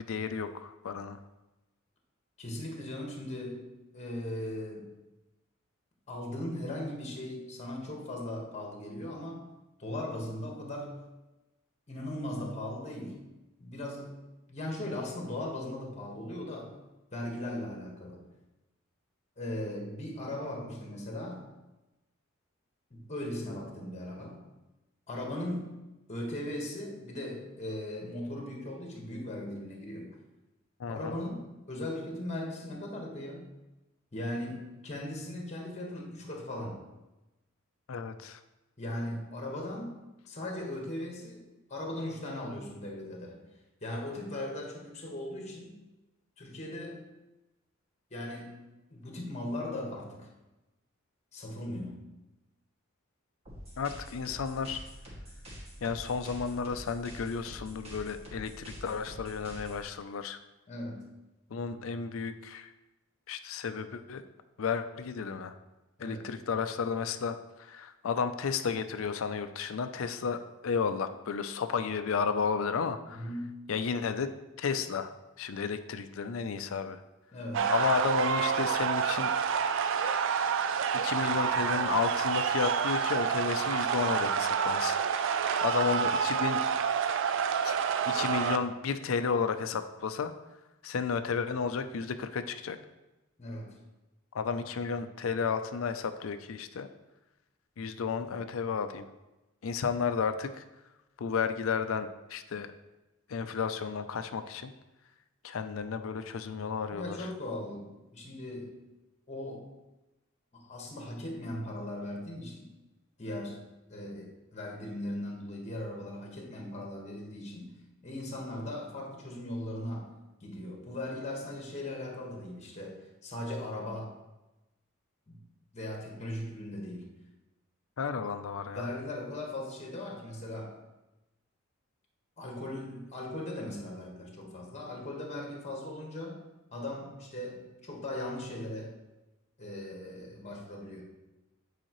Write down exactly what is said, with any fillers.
bir değeri yok paranın. Kesinlikle canım, şimdi eee, aldığın herhangi bir şey sana çok fazla pahalı geliyor ama dolar bazında o kadar inanılmaz da pahalı değil. Biraz, yani şöyle, aslında dolar bazında da pahalı oluyor da vergilerle alakalı. Eee, bir araba bakmıştım mesela, öylesine baktığım bir araba. Arabanın ÖTV'si bir de eee, motoru büyük olduğu için büyük vergi dilimine giriyor. Hı hı. Arabanın özel tüketim vergisi ne kadardı ya? Yani kendisinin kendi fiyatının üç katı falan. Evet. Yani arabadan sadece ÖTV'si, arabadan üç tane alıyorsun devlete de. Yani o tip vergiler çok yüksek olduğu için Türkiye'de, yani bu tip mallar da artık satılmıyor. Artık insanlar, yani son zamanlarda sen de görüyorsundur, böyle elektrikli araçlara yönelmeye başladılar. Evet. Bunun en büyük işte sebebi vergi dilimi. Evet. Elektrikli araçlarda mesela adam Tesla getiriyor sana yurt dışından. Tesla eyvallah böyle sopa gibi bir araba olabilir ama Hı hı. ya yine de Tesla. Şimdi elektriklerin en iyisi abi. Evet. Ama adam onu işte senin için iki milyon T L'nin altında fiyatlıyor ki o T L'sini yüzde ona göre hesaplaması. Adam onu iki bin iki milyon bir T L olarak hesaplasa senin ÖTV'nin olacak yüzde kırka çıkacak. Evet. Adam iki milyon T L altında hesaplıyor ki işte yüzde on ÖTV alayım. İnsanlar da artık bu vergilerden işte enflasyondan kaçmak için kendilerine böyle çözüm yolu Ya arıyorlar. çok doğal. Şimdi o aslında hak etmeyen paralar verdiğin için, diğer e, vergi dilimlerinden dolayı diğer arabalara hak etmeyen paralar verildiği için e, insanlar da farklı çözüm yollarına gidiyor. Bu vergiler sadece şeyle alakalı da değil, işte sadece araba veya teknolojik üründe değil. Her alanda var ya. Vergiler o kadar fazla şeyde var ki, mesela alkol, alkolde de mesela vergiler çok fazla. Alkolde vergi fazla olunca adam işte çok daha yanlış şeylere e, başvurabiliyor.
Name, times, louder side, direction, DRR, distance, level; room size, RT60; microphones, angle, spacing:
voice 1, 0.1-1.2 30.8-31.2 37.9-38.4 53.8-54.8 55.8-60.4 61.5-62.7 63.3-64.2 64.6-65.5 66.0-73.2 73.7-74.3 74.6-77.0 77.7-79.3 80.9-86.6 87.6-87.7 88.1-90.3 90.8-92.8 94.3-96.9 97.8-99.1 99.6-100.6 101.2-102.7 103.3-104.7 105.4-107.2 128.0-128.9, left 5 dB, 70° left, 10 dB, 0.4 m, -32 dB
voice 2, 2.4-4.9 6.1-9.5 9.8-11.0 11.9-13.2 13.6-14.1 14.5-16.7 17.1-18.3 19.4-21.5 22.9-24.4 25.1-25.8 26.1-30.2 30.9-33.5 34.1-36.8 38.8-40.0 40.3-43.4 43.8-45.7 46.4-47.1 48.1-48.6 48.9-50.3 51.3-52.0 60.7-61.1 66.0-66.3 73.1-73.6 77.3-77.7 93.4-93.8 106.9-108.8 109.3-109.7 110.5-112.7 113.2-113.6 113.9-120.1 120.4-124.2 125.3-125.4 125.7-127.1 128.7-130.8 132.4-136.4 136.7-139.0 139.6-141.0, left 1 dB, 35° left, 0 dB, 1.3 m, -38 dB
sound 1, 53.5-59.8, equal, 30° right, 2.0 m, -46 dB
sound 2, 77.5-88.6, right 7 dB, 65° right, 0.4 m, -28 dB
8.9 x 4.9 x 3.0 m, 1.0 s
head